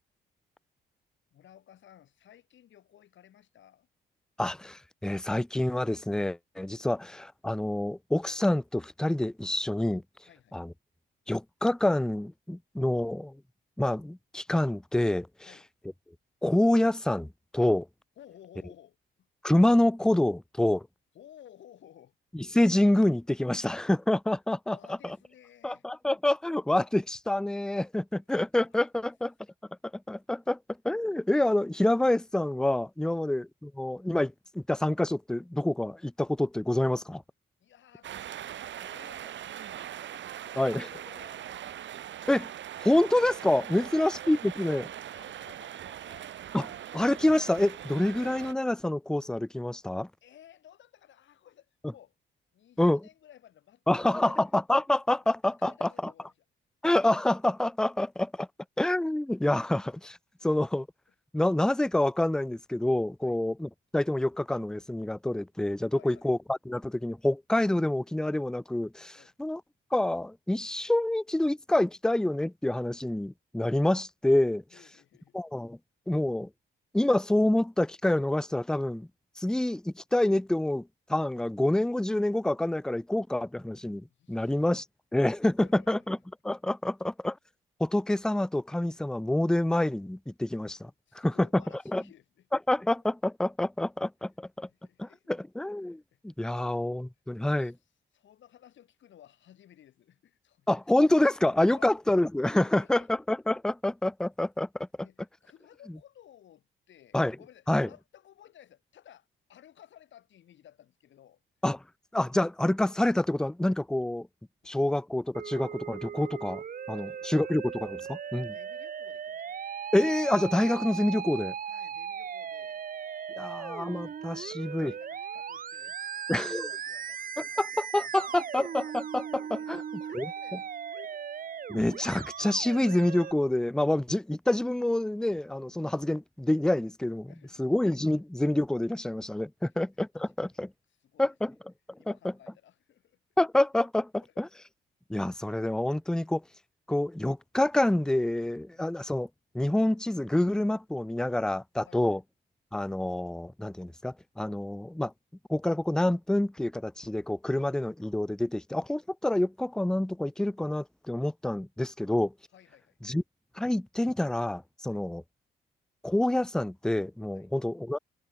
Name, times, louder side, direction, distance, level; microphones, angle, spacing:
voice 1, 1.3-3.9 6.6-6.7 10.2-10.6 15.4-15.7 18.2-19.0 21.1-22.1 24.7-25.8 28.7-29.1 33.0-33.2 37.6-38.1 38.4-41.7 43.7-44.1 45.1-46.3 50.2-52.1 52.5-54.4 55.6-56.3 63.2-63.4 65.9-66.3 69.2-69.3 74.7-75.4 84.1-84.8 85.6-86.2 91.1-92.5 94.6-95.2 96.1-96.2 96.5-96.7 97.4-97.7 98.1-100.7 101.6-101.9 102.6-103.1 105.0-111.4 114.6-114.7 117.0-117.2 118.2-119.6 121.6-122.8 123.4-124.5 124.8-126.0 126.4-127.8 128.0-128.4 129.6-131.3 137.3-137.7 139.6-139.9 140.2-140.5 141.0-141.3 142.0-143.2 148.7-148.8 151.8-152.2 162.5-163.0 164.9-165.0 167.3-167.5, left 11 dB, 70° left, 5.8 m, -56 dB
voice 2, 4.4-10.0 10.5-10.7 11.3-13.4 13.8-15.3 16.4-17.3 17.5-17.9 19.4-20.9 22.3-25.2 25.6-29.3 30.1-30.6 30.8-37.2 40.6-40.9 42.3-42.5 42.8-44.9 46.5-50.1 52.8-53.0 53.9-55.9 56.8-58.5 58.8-60.2 60.4-60.9 61.3-69.6 69.9-74.6 75.3-75.8 76.1-76.5 76.9-79.1 79.4-84.8 85.1-86.2 86.4-87.4 87.8-91.6 91.9-92.0 92.7-94.7 95.0-97.7 100.7-104.7 107.1-107.4 107.7-107.9 111.6-111.8 112.1-114.3 114.7-116.6 116.9-118.5 119.9-121.5 123.4-124.9 126.3-126.7 127.6-129.8 130.1-130.3 131.7-137.3 137.6-140.7 141.2-141.5 143.4-144.1 144.4-144.5 145.1-146.4 146.9-149.3 149.5-152.2 152.7-155.1 155.5-162.3 163.0-163.2 163.6-165.2 166.0-168.0, left 1 dB, 5° left, 0.6 m, -27 dB
sound 1, 38.0-48.5, right 11 dB, 70° right, 3.8 m, -41 dB
Musical instrument, 115.3-133.3, right 8 dB, 45° right, 1.0 m, -38 dB
cardioid pair, 90°, 20 cm